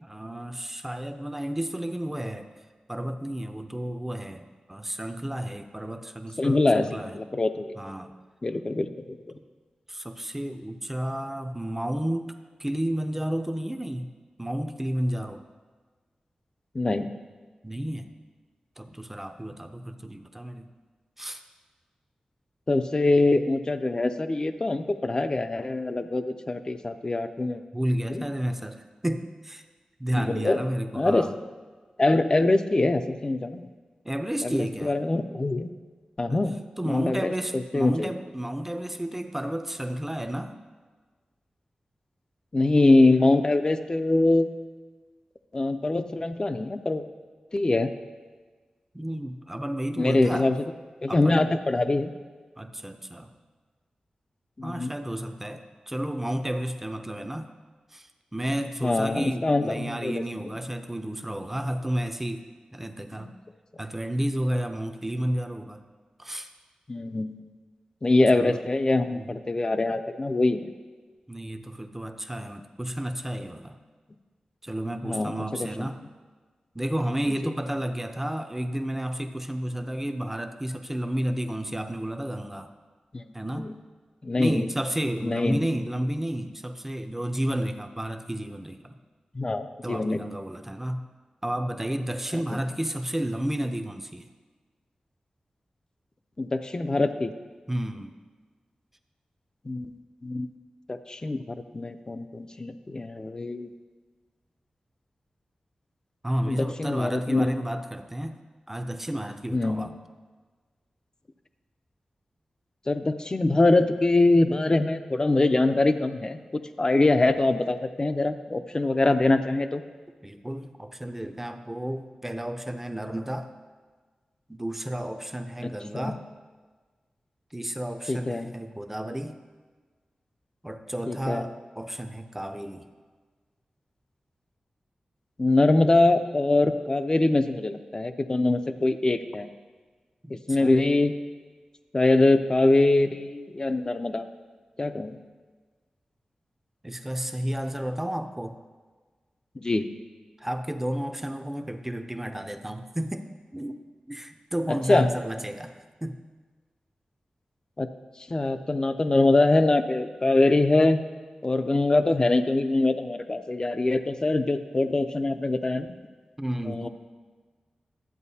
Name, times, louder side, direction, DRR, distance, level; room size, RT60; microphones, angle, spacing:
voice 1, 0.0-2.5 2.9-7.2 7.8-8.2 9.4-9.5 9.9-14.1 14.4-15.4 17.6-18.1 18.8-20.7 21.2-21.4 27.7-29.6 30.0-31.4 34.0-35.0 36.3-36.4 36.8-40.6 48.9-50.5 51.1-51.5 52.6-53.3 54.6-57.5 57.9-62.5 62.7-63.3 63.8-65.8 66.2-66.5 68.3-68.6 69.0-69.4 71.3-73.8 74.6-76.0 76.7-82.7 83.3-83.7 84.4-89.0 89.8-91.0 91.4-94.3 97.7-98.2 106.2-108.4 108.7-110.0 120.2-123.5 124.5-126.2 127.5-129.4 130.6-132.9 140.2-140.7 146.8-148.6 150.4-153.3 153.5-153.8 154.1-156.2 166.4-166.9, right 1 dB, 10° right, 8 dB, 0.6 m, -32 dB
voice 2, 6.4-6.9 7.1-7.8 8.4-9.2 16.7-17.1 22.7-27.6 28.0-28.2 30.1-30.6 30.9-31.3 32.0-33.6 34.4-35.7 36.2-36.5 36.8-38.1 42.5-44.5 45.5-47.0 47.5-47.9 50.0-50.5 51.0-52.1 54.6-54.9 58.8-60.5 63.2-63.3 66.9-67.3 68.0-70.7 75.0-75.9 83.1-83.2 83.6-83.7 84.2-84.7 85.2-85.7 89.3-90.2 92.5-92.6 96.4-97.3 99.7-99.9 100.2-100.5 100.9-103.7 106.5-107.5 109.5-109.9 112.9-119.8 125.6-126.1 128.1-128.5 131.1-131.4 135.4-139.5 140.3-141.1 141.9-144.3 144.8-145.2 149.6-149.9 154.7-155.1 157.8-157.9 158.3-161.0 161.4-165.9 166.7-166.9, left 2 dB, 35° left, 9 dB, 0.5 m, -23 dB
12.5 x 8.0 x 2.8 m, 1.4 s
wide cardioid pair, 65°, 2 cm